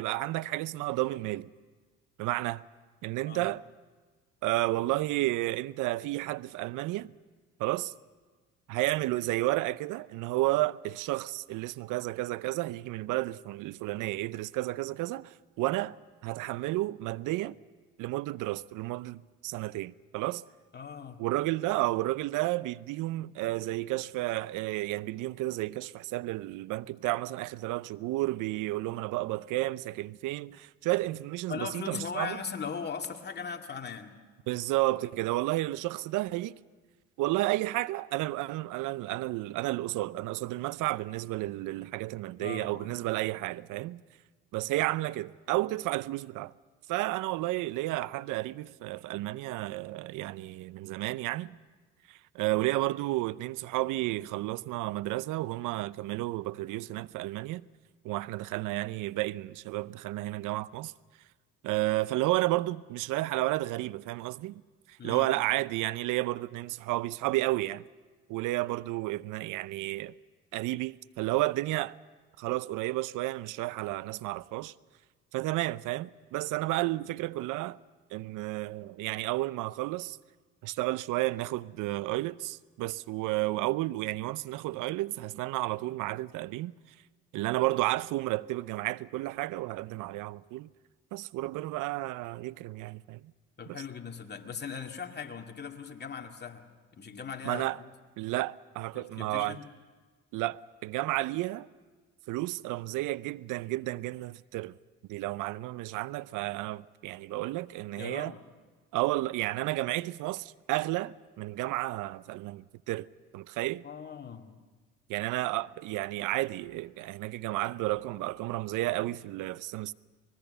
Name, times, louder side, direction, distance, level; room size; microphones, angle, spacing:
voice 1, 0.0-1.5 2.2-2.6 3.0-3.6 4.4-7.1 7.6-7.9 8.7-16.0 16.2-17.6 18.0-20.4 21.2-32.4 34.5-36.6 37.2-44.0 44.5-46.5 46.9-51.6 52.1-57.7 58.0-60.9 61.6-64.6 64.9-67.9 68.3-70.1 70.5-71.9 72.4-74.7 75.3-77.8 78.1-80.2 80.6-86.7 87.3-90.7 91.1-93.3 93.7-93.8 97.4-97.8 98.2-99.6 100.3-101.7 102.3-104.7 105.1-108.3 108.9-113.1 113.3-113.8 115.1-119.9, right 18 dB, 65° right, 0.6 m, -32 dB
voice 2, 20.7-21.2 31.5-34.1 42.4-42.9 65.0-65.3 93.6-96.6 96.9-97.9 98.9-99.7 108.0-108.4 113.8-114.5, left 6 dB, 30° left, 2.2 m, -39 dB
24.5 x 19.5 x 6.8 m
supercardioid pair, 75°, 34 cm